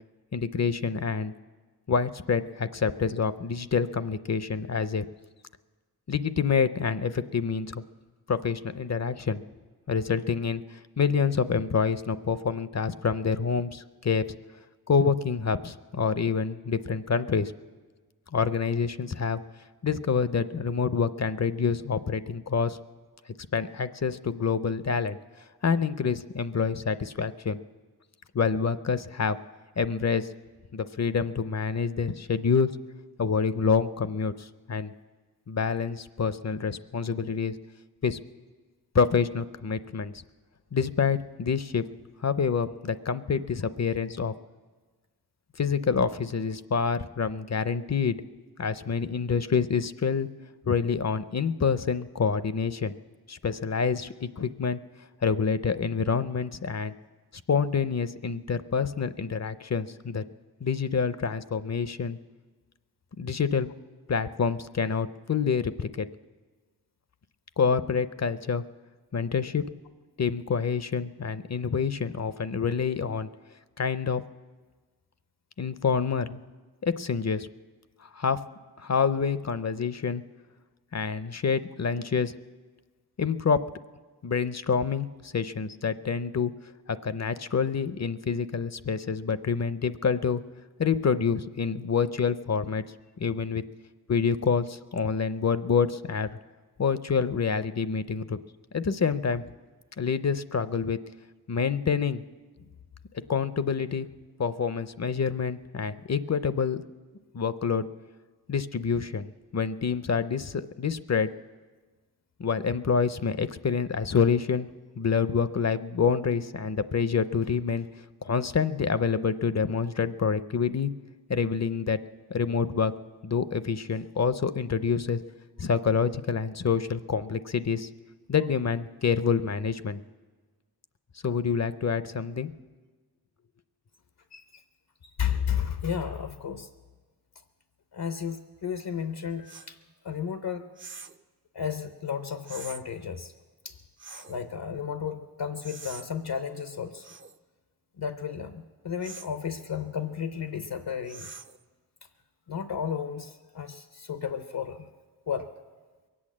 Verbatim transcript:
integration, and widespread acceptance of digital communication as a legitimate and effective means of professional interaction, resulting in millions of employees now performing tasks from their homes, caves, co working hubs, or even different countries. Organizations have discovered that remote work can reduce operating costs, expand access to global talent, and increase employee satisfaction, while workers have embraced the freedom to manage their schedules, avoiding long commutes, and balance personal responsibilities with professional commitments. Despite this shift, however, the complete disappearance of physical offices is far from guaranteed, as many industries is still rely on in-person coordination, specialized equipment, regulated environments, and spontaneous interpersonal interactions. The digital transformation, digital platforms cannot fully replicate. Corporate culture, mentorship, team cohesion, and innovation often rely on kind of informal exchanges, half hallway conversation, and shared lunches, impromptu brainstorming sessions that tend to occur naturally in physical spaces but remain difficult to reproduce in virtual formats, even with video calls, online boards, and virtual reality meeting rooms. At the same time, leaders struggle with maintaining accountability, performance measurement, and equitable workload distribution when teams are dis- disparate, while employees may experience isolation, blurred work life boundaries, and the pressure to remain constantly available to demonstrate productivity, revealing that remote work, though efficient, also introduces psychological and social complexities that demand careful management. So, would you like to add something? Yeah, of course. As you previously mentioned, a remote work has lots of advantages. Like uh, remote work comes with uh, some challenges also that will um, prevent office from completely disappearing. Not all homes are suitable for work.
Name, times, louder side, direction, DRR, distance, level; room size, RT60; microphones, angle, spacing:
voice 1, 0.3-1.3 1.9-5.0 6.1-7.8 8.3-9.4 9.9-14.3 14.9-17.5 18.3-19.4 19.8-22.8 23.5-25.2 25.6-27.6 28.3-29.4 29.8-30.3 30.7-32.7 33.2-34.9 35.5-37.5 38.0-38.2 38.9-40.2 40.7-41.8 42.2-44.3 45.6-48.2 48.6-50.3 50.7-52.9 53.3-54.8 55.2-56.9 57.5-60.2 60.6-62.2 63.2-63.7 64.1-66.1 67.6-68.6 69.1-69.6 70.2-73.3 73.8-74.2 75.6-76.4 76.8-77.5 78.1-78.4 78.8-80.2 80.9-82.3 83.2-83.6 84.2-86.5 86.9-90.4 90.8-92.8 93.2-93.6 94.1-96.3 96.8-98.4 98.7-99.4 100.0-101.0 101.5-102.2 103.3-104.1 104.4-106.8 107.3-107.9 108.5-111.3 112.4-114.7 115.0-117.9 118.2-120.9 121.3-122.0 122.3-122.9 123.2-125.2 125.6-127.9 128.3-130.0 131.2-132.5, left 5 dB, 45° left, 13 dB, 0.6 m, -27 dB
voice 2, 135.0-136.7 137.9-139.8 140.0-140.7 141.5-143.3 143.6-147.1 148.0-151.3 152.5-154.9 155.3-155.5, left 7 dB, 75° left, 8 dB, 0.8 m, -33 dB
sound 1, 139.5-139.7 140.8-141.2 142.5-142.8 144.0-144.4 145.6-146.1 147.0-147.4 149.0-149.4 151.1-151.6, right 4 dB, 30° right, 0.5 m, -44 dB
22.5 x 8.7 x 7.4 m, 1.4 s
wide cardioid pair, 70°, 39 cm